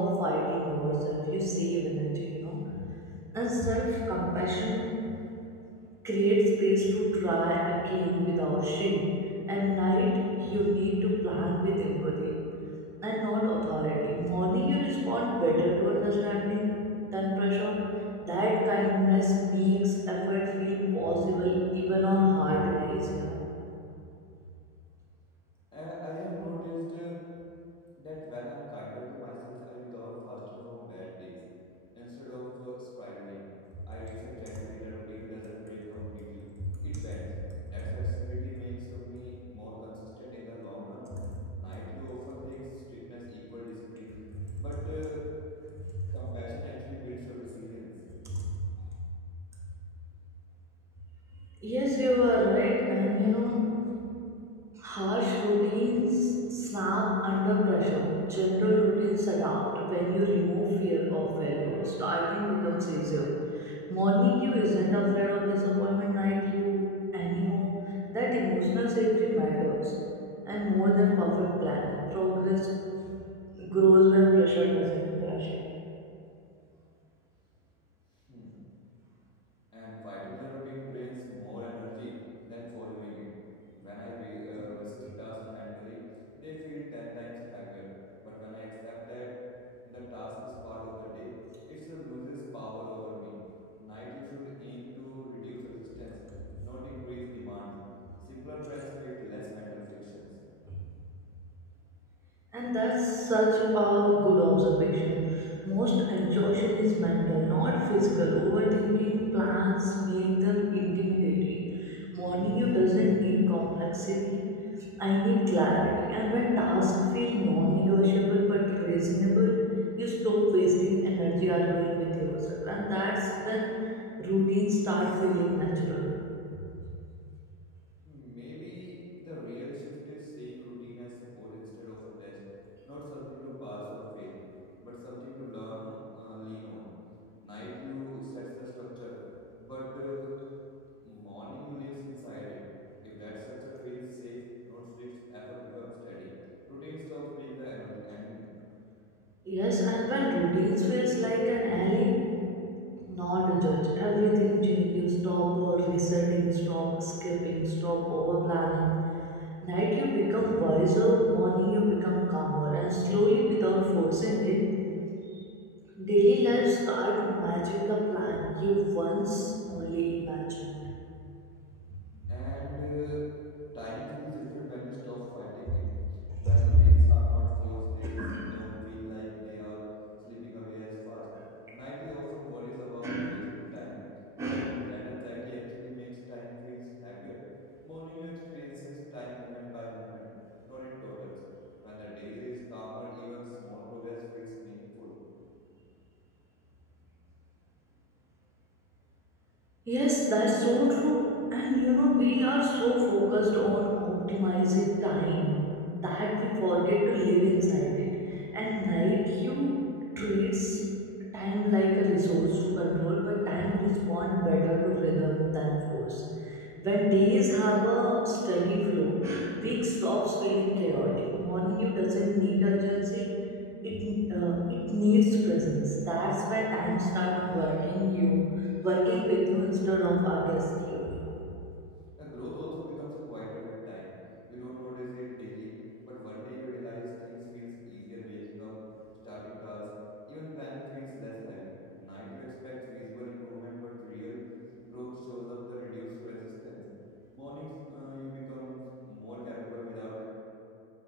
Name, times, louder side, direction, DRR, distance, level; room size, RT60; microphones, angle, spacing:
voice 1, 0.0-2.6 3.3-5.1 6.0-9.2 9.5-12.4 13.0-17.9 18.2-23.5 48.3-48.5 51.6-53.8 54.8-70.0 70.5-72.7 73.5-75.6 100.7-100.8 102.5-114.5 115.0-119.7 120.0-126.1 149.5-152.3 153.1-159.0 159.6-164.7 165.3-165.4 166.0-170.9 176.4-176.5 178.2-178.5 183.0-183.3 184.4-184.7 199.9-205.8 206.0-209.8 210.2-210.9 211.3-223.3 223.8-231.3, equal, 10° right, -4 dB, 0.3 m, -27 dB
voice 2, 25.7-27.2 28.0-31.4 31.9-33.5 33.9-36.5 36.8-37.3 37.7-41.1 41.5-44.1 44.6-45.2 46.1-47.9 48.8-48.9 78.3-78.5 79.7-82.2 82.5-83.3 83.7-86.0 86.4-87.9 88.2-89.3 89.8-91.3 91.7-93.3 93.8-96.2 96.6-97.7 98.2-100.4 123.5-123.7 128.0-132.4 132.8-134.4 134.8-136.9 137.4-139.1 139.6-140.3 141.0-142.6 143.0-146.3 146.7-148.4 171.8-173.3 173.7-175.9 176.4-179.9 180.2-181.3 181.7-184.0 184.5-187.4 187.8-190.3 190.6-191.3 191.8-195.1 232.2-234.1 234.5-238.8 239.2-239.9 240.3-244.4 244.8-246.8 247.3-250.2, left 1 dB, 15° left, -9 dB, 0.9 m, -42 dB
5.3 x 2.2 x 2.4 m, 2.6 s
supercardioid pair, 120°, 37 cm